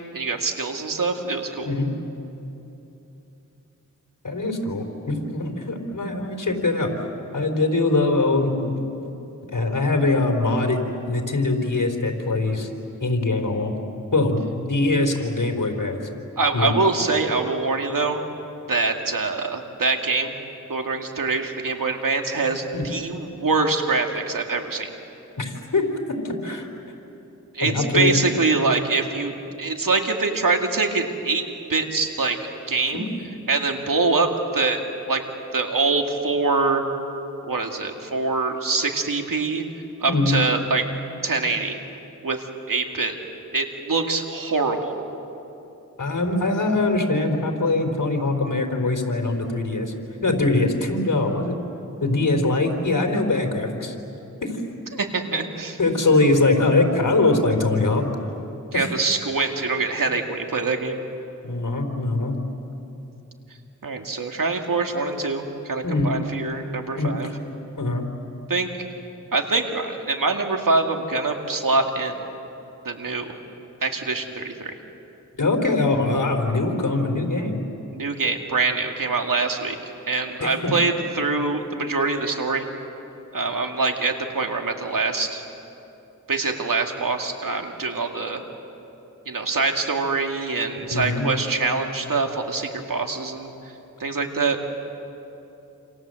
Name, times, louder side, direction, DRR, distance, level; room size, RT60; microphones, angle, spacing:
voice 1, 0.1-1.7 16.4-18.2 18.7-20.3 20.7-24.9 27.5-29.3 29.6-31.4 31.7-33.1 33.5-34.8 35.1-35.2 35.5-36.8 37.4-39.6 40.0-40.9 41.2-41.8 42.2-43.1 43.5-45.0 54.9-55.8 58.7-61.0 63.8-67.3 68.5-68.7 69.3-72.2 72.8-73.3 73.8-74.8 77.9-79.8 80.1-82.7 83.3-85.4 86.3-88.4 89.3-93.5 94.0-94.6, right 3 dB, 85° right, 3 dB, 2.3 m, -24 dB
voice 2, 1.6-1.9 4.2-6.9 7.3-8.7 9.5-12.7 13.0-13.7 14.1-16.0 16.5-16.7 22.7-22.9 25.4-25.8 26.4-26.7 27.6-28.2 32.9-33.0 40.1-40.4 46.0-49.9 50.2-51.6 52.0-54.0 54.4-54.6 55.8-58.1 58.7-58.9 61.4-62.4 65.8-66.1 67.0-67.4 67.8-68.1 75.4-77.6 80.4-80.7 90.8-91.3, left 2 dB, 70° left, 3 dB, 3.8 m, -22 dB
28.5 x 27.0 x 7.8 m, 2.9 s
cardioid pair, 45°, 32 cm